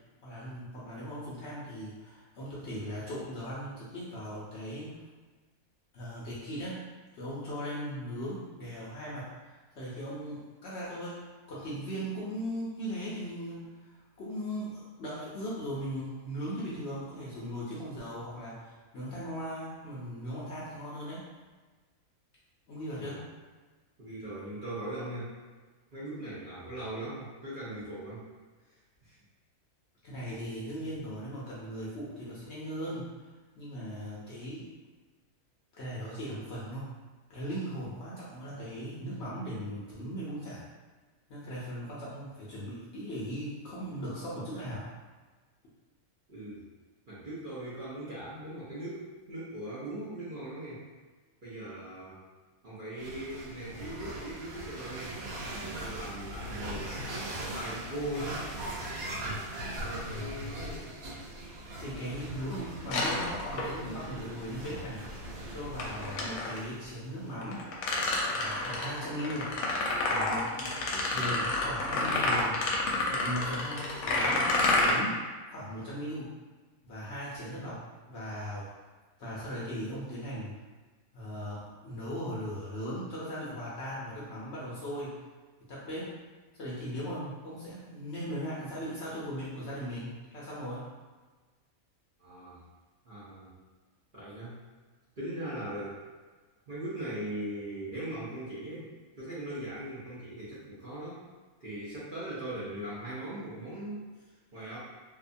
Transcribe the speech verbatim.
Hoặc là hoặc là nếu mà ông dùng than thì ông có thể là trộn dầu ăn trực tiếp vào cái uh, cái thịt đấy, rồi ông cho lên nướng đều hai mặt, rồi thì ông cắt ra thôi. Còn thịt viên cũng như thế thì cũng đợi ướp rồi mình nướng như bình thường, có thể dùng nồi chiên không dầu hoặc là nướng than hoa, mình nướng bằng than thì ngon hơn đấy. Ông ghi vào chưa? Ghi rồi, nhưng tôi hỏi ông nha, cái bước này làm có lâu lắm, có cần người phụ không? Cái này thì đương nhiên rồi, nếu mà cần người phụ thì nó sẽ nhanh hơn, nhưng mà cái cái này nó chỉ là một phần thôi. Cái linh hồn quan trọng là cái nước mắm để mình trứng với bún chả, nên cái này phần quan trọng phải chuẩn bị kỹ để ghi, không được sót một chữ nào. Ừ, mà trước tôi con bún chả đúng một cái nước nước của bún nước ngon lắm nha. Bây giờ ông phải nêm chút chút chút chút cho tôi làm lại cua nữa. Thì cái nướng mà nó bắt được người biết này, cho vào một cái chén nước mắm và hai trăm mi li lít khoảng một trăm mi li lít và hai chén nước lọc và và sau đấy thì ông tiến hành uh, nấu ở lửa lớn cho gia vị hòa tan và nước mắm bắt đầu sôi thì tắt bếp. Sau đấy thì nếu mà ông sẽ nên nấu ăn gia vị sao cho của mình, của gia đình mình là xong rồi. À, à, vậy đó. Tính ra là mấy bước này nếu mà ông không chỉ, tôi thấy đơn giản nhưng mà không chỉ thì chắc cũng khó lắm. Thì sắp tới là tôi định làm hai món, một món ngoài ốc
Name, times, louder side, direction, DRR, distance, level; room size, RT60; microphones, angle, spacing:
voice 1, 0.2-5.0 5.9-6.9 7.1-21.3 22.7-23.3 30.0-33.1 33.5-34.7 35.7-37.0 37.3-40.6 41.3-44.9 61.8-65.0 65.5-67.6 68.3-69.5 70.1-72.6 73.1-74.5 74.8-75.1 75.5-76.3 76.8-78.7 79.2-80.5 81.1-85.1 85.7-86.2 86.6-90.9, equal, 60° left, -7 dB, 0.8 m, -38 dB
voice 2, 24.0-25.3 25.9-28.2 29.0-29.2 46.3-46.6 47.1-50.8 51.4-52.2 52.6-55.2 55.7-58.5 59.8-60.8 92.2-92.6 93.0-93.5 94.1-94.6 95.2-96.0 96.7-98.9 99.2-101.2 101.6-104.0 104.5-104.8, right 1 dB, 50° right, -10 dB, 0.7 m, -39 dB
sound 1, 53.0-67.3, right 1 dB, 75° right, 1.2 m, -40 dB
sound 2, 62.9-64.0 65.8-66.6 67.4-74.9, left 2 dB, 80° left, 1.0 m, -29 dB
2.7 x 2.3 x 2.5 m, 1.4 s
omnidirectional pair, 1.5 m